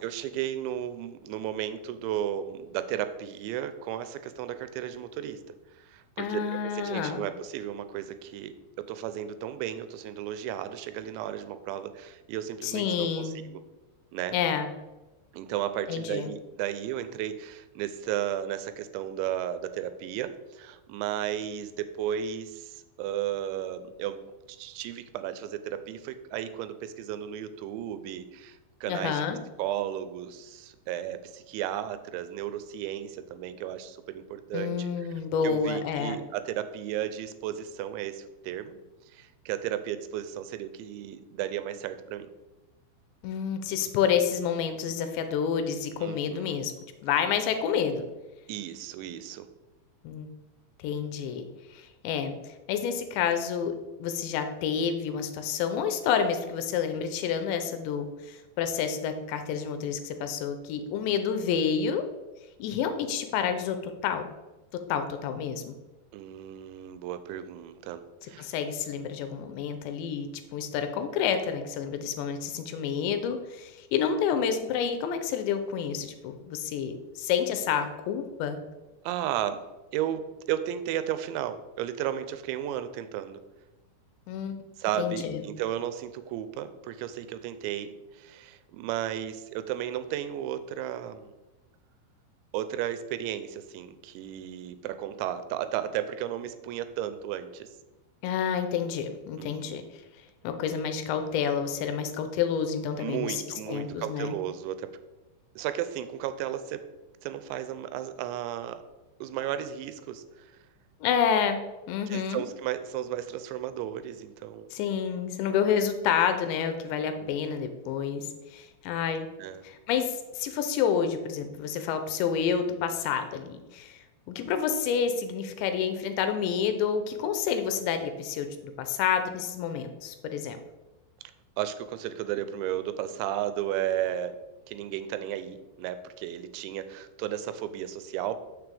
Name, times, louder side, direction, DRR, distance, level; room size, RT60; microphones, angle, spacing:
voice 1, 0.0-5.4 5.8-13.6 14.1-14.4 15.3-29.2 29.6-35.1 35.4-38.8 39.1-42.3 46.0-46.6 48.5-49.5 66.1-68.5 79.0-83.4 84.8-91.4 92.5-97.7 99.4-99.8 103.0-104.9 105.6-106.8 107.2-108.8 109.2-110.6 112.1-114.7 117.0-117.4 119.4-119.6 131.6-134.4 134.7-138.4, right 11 dB, 85° right, 11 dB, 2.9 m, -34 dB
voice 2, 6.2-7.3 12.6-13.4 14.3-14.7 15.9-16.3 28.9-29.4 34.5-36.2 43.2-46.7 47.0-48.1 50.0-50.3 50.8-51.5 51.7-53.7 54.0-62.0 62.6-63.8 64.0-64.3 64.7-65.8 68.4-78.6 84.3-84.6 85.0-85.4 98.2-99.8 100.4-104.4 111.0-112.5 114.7-119.3 119.6-130.6, left 7 dB, 85° left, 8 dB, 2.9 m, -29 dB
9.5 x 6.5 x 3.4 m, 1.1 s
omnidirectional pair, 5.3 m